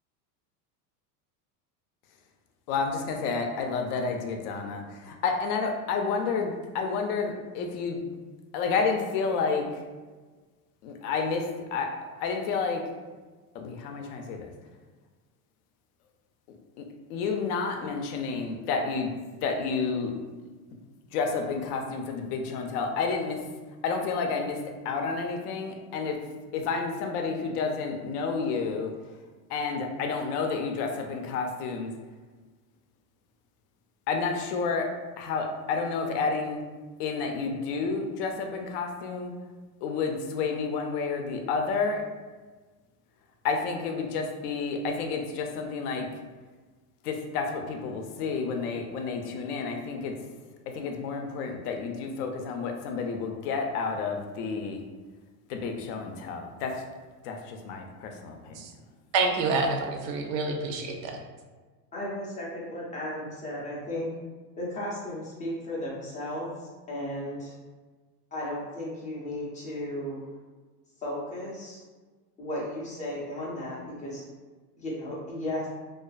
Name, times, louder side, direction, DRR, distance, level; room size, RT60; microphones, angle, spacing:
voice 1, 2.7-8.0 8.5-9.8 10.8-11.9 12.2-12.9 13.5-14.5 16.8-19.1 19.4-20.1 21.1-23.4 23.8-26.2 26.5-28.9 29.5-31.9 34.1-36.6 37.0-39.3 39.8-42.0 43.4-46.1 47.0-50.1 50.7-54.8 55.5-56.8 57.2-58.6, left 4 dB, 65° left, 4 dB, 0.5 m, -30 dB
voice 2, 59.1-61.2, right 3 dB, 75° right, 3 dB, 0.6 m, -27 dB
voice 3, 61.9-64.1 64.6-67.5 68.3-70.2 71.0-71.8 72.4-74.3 74.8-75.7, left 1 dB, 15° left, -6 dB, 0.4 m, -35 dB
2.4 x 2.3 x 2.3 m, 1.3 s
supercardioid pair, 115°, 50 cm